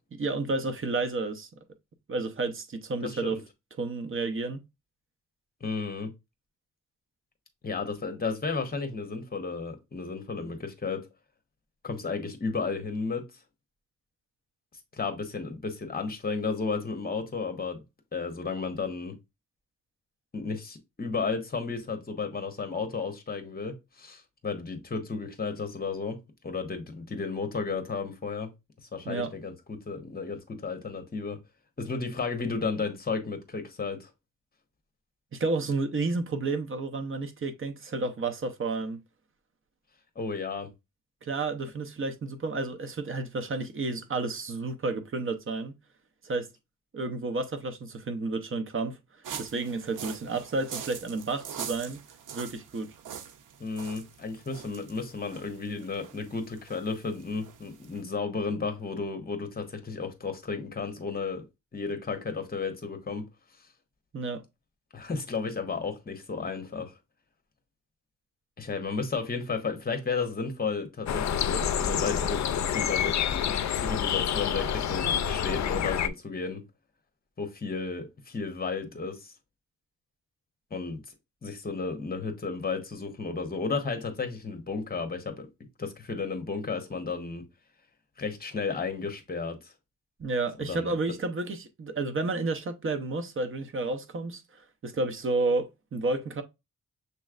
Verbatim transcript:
Ja, und weil es auch viel leiser ist. Also falls die Zombies Das halt auf stimmt. Ton reagieren. Mhm. Ja, das, wär- das wäre wahrscheinlich eine sinnvolle, eine sinnvolle Möglichkeit. Kommst eigentlich überall hin mit. Ist klar, ein bisschen, bisschen anstrengender so als mit dem Auto, aber äh, solange man dann nicht überall Zombies hat, sobald man aus seinem Auto aussteigen will, weil du die Tür zugeknallt hast oder so, oder die, die den Motor gehört haben vorher, ist wahrscheinlich eine Ja. ganz gute, eine ganz gute Alternative. Ist nur die Frage, wie du dann dein Zeug mitkriegst halt. Ich glaube auch so ein Riesenproblem, woran man nicht direkt denkt, ist halt auch Wasser vor allem. Oh ja. Klar, du findest vielleicht einen Super, also es wird halt wahrscheinlich eh alles super geplündert sein. Das heißt, irgendwo Wasserflaschen zu finden, wird schon ein Krampf. Deswegen ist halt so ein bisschen abseits und vielleicht an einem Bach zu sein, wirklich gut. Hm, eigentlich müsste, müsste man irgendwie eine, eine gute Quelle finden, einen, einen sauberen Bach, wo du, wo du tatsächlich auch draus trinken kannst, ohne jede Krankheit auf der Welt zu bekommen. Ja, Das ist, glaube ich, aber auch nicht so einfach. Ich meine, man müsste auf jeden Fall, vielleicht wäre das sinnvoll, tatsächlich so, so weit Richtung Zivil- Zivilisation weg Richtung Schweden oder so zu gehen, wo viel, viel Wald ist und sich so eine, eine Hütte im Wald zu suchen oder so. Oder halt tatsächlich einen Bunker, aber ich habe das Gefühl, in einem Bunker ist man dann recht schnell eingesperrt. ja. So Ich glaube dann, aber, ich glaube wirklich, also wenn man in der Stadt bleiben muss, weil du nicht mehr rauskommst, ist glaube ich so ein Wolkenkratzer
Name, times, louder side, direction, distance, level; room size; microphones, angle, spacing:
voice 1, 0.2-1.5 2.1-3.4 3.8-4.6 29.0-29.3 35.3-39.0 41.2-45.7 46.2-46.5 46.9-49.0 49.4-52.0 52.3-52.9 64.1-64.4 90.2-96.4, right 3 dB, 40° right, 0.8 m, -31 dB
voice 2, 3.0-3.4 5.6-6.1 7.6-11.0 11.8-13.2 14.9-17.8 18.1-19.2 20.3-26.2 26.4-28.5 28.9-31.4 31.8-34.1 40.1-40.7 53.6-61.4 61.7-63.3 64.9-66.9 68.6-76.6 77.4-79.3 80.7-81.0 81.4-85.5 85.8-87.5 88.2-89.7 90.6-90.9, left 4 dB, 30° left, 1.1 m, -33 dB
Marching off, 49.2-58.0, right 8 dB, 85° right, 0.7 m, -43 dB
sound 1, 71.1-76.1, left 8 dB, 65° left, 0.4 m, -28 dB
6.7 x 3.1 x 2.4 m
wide cardioid pair, 130°, 30 cm